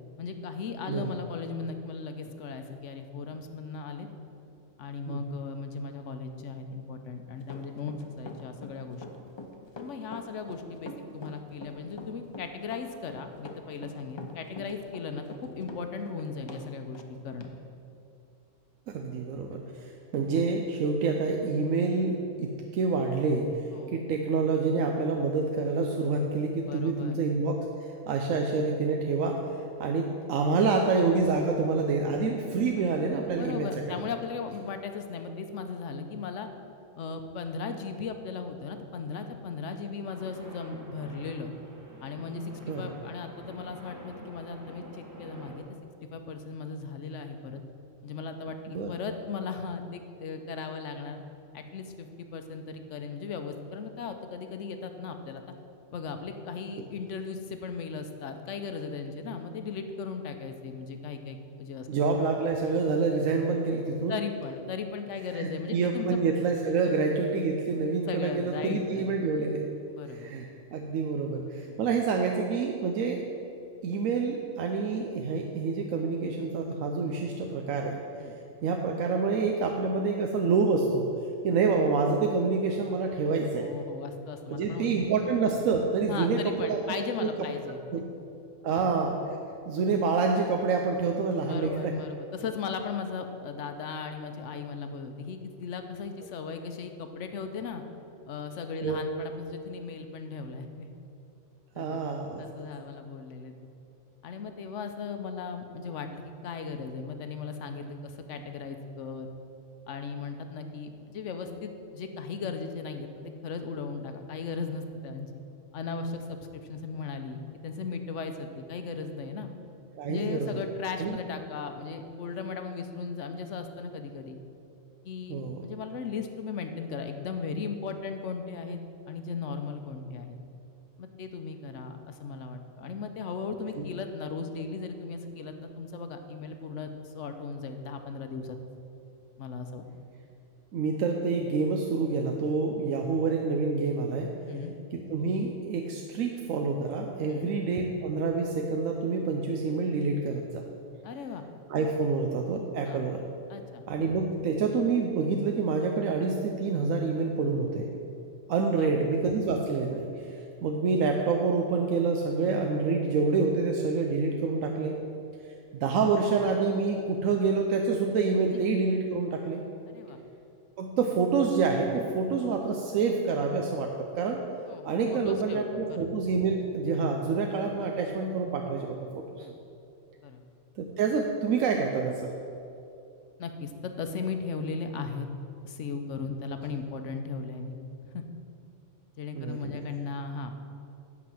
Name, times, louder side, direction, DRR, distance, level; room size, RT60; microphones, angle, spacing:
voice 1, 0.2-4.1 4.8-9.0 9.8-17.5 19.5-19.6 23.7-24.0 26.6-27.2 29.2-29.4 33.4-36.5 37.0-41.5 42.0-45.7 46.1-47.6 48.0-51.2 51.5-55.4 55.9-61.9 64.1-66.2 68.1-69.1 69.9-70.3 71.6-71.8 78.2-78.4 83.6-84.9 86.1-87.8 88.6-88.9 91.4-97.8 98.3-100.9 101.7-102.1 102.4-103.5 104.2-109.3 109.9-115.3 115.7-116.2 116.5-119.5 120.1-124.4 125.0-128.8 129.1-130.4 131.0-138.6 139.4-139.8 144.5-144.7 147.3-147.5 151.0-151.5 152.9-153.0 153.5-153.9 158.7-159.1 168.5-168.6 169.9-170.2 174.7-176.1 179.4-179.6 180.2-180.4 183.4-185.3 185.6-187.8 188.0-188.2 189.2-190.5, left 5 dB, 70° left, 7 dB, 1.0 m, -37 dB
Run, 7.4-16.6 16.9-17.1 17.4-17.5, left 2 dB, 30° left, 0.5 m, -44 dB
voice 2, 18.9-23.5 23.9-29.4 29.8-33.9 42.7-42.9 48.7-48.9 61.9-64.2 65.3-69.7 70.1-73.2 73.8-78.0 78.6-81.1 81.4-83.7 84.5-86.8 87.2-87.3 87.9-88.0 88.6-89.2 89.7-91.9 98.8-99.0 101.8-102.4 120.0-120.6 121.0-121.2 125.3-125.7 133.8-133.9 140.7-144.3 144.9-150.6 151.7-153.2 153.9-157.9 158.5-165.0 165.7-169.6 170.8-174.4 174.8-179.0 179.3-179.5 180.8-182.3 189.3-189.8, right 4 dB, 90° right, 2 dB, 1.0 m, -27 dB
sound 1, 40.1-45.6, right 1 dB, 15° right, 1.2 m, -48 dB
10.5 x 4.1 x 7.5 m, 2.6 s
omnidirectional pair, 1.3 m